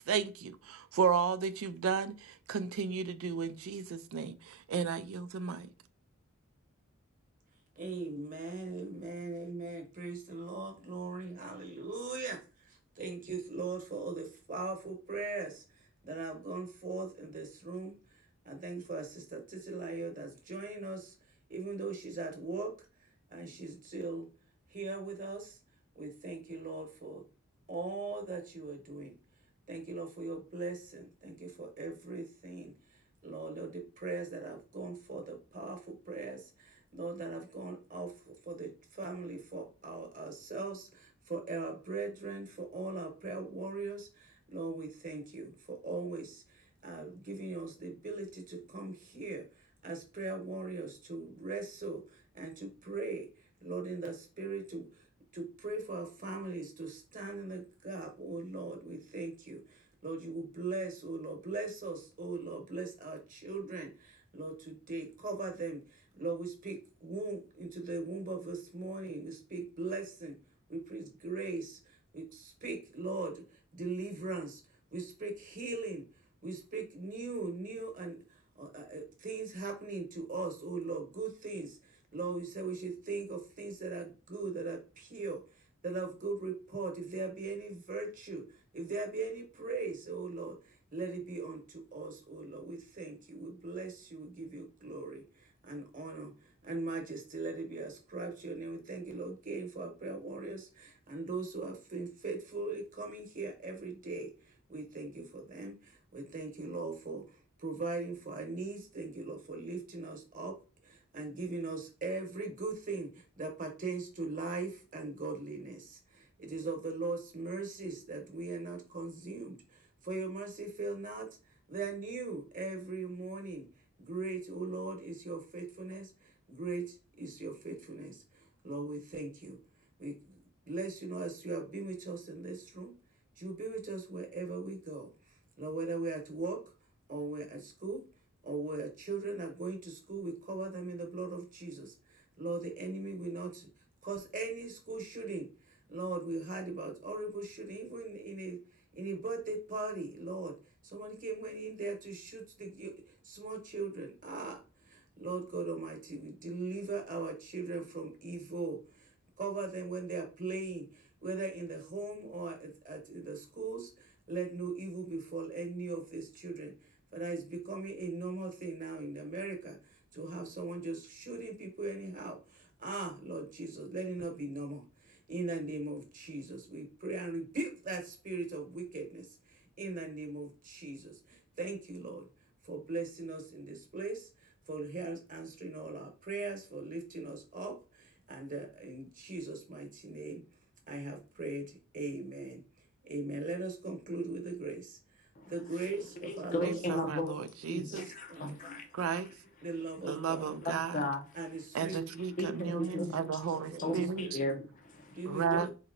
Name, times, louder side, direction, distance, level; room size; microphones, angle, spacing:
voice 1, 0.0-5.7 196.6-198.1 198.9-199.3 200.1-201.0 201.7-204.3 205.3-205.7, right 6 dB, 75° right, 0.4 m, -34 dB
voice 2, 7.8-21.1 21.5-24.3 24.7-25.6 25.9-27.2 27.7-29.1 29.7-55.1 55.3-70.4 70.7-74.6 74.9-76.1 76.4-121.4 121.7-123.7 124.0-129.6 130.0-130.4 130.7-132.9 133.4-136.6 137.1-138.0 138.4-143.7 144.0-150.5 150.8-159.1 159.4-182.3 182.6-190.4 190.9-192.6 193.0-196.8 197.7-198.5 199.6-200.6 201.3-202.1 202.7-203.0 203.5-204.5 205.1-205.7, right 3 dB, 40° right, 1.0 m, -40 dB
voice 3, 196.2-199.0 200.0-201.2 202.2-203.4 203.8-205.2 205.5-205.7, equal, 40° left, 0.6 m, -37 dB
4.2 x 2.8 x 2.5 m
head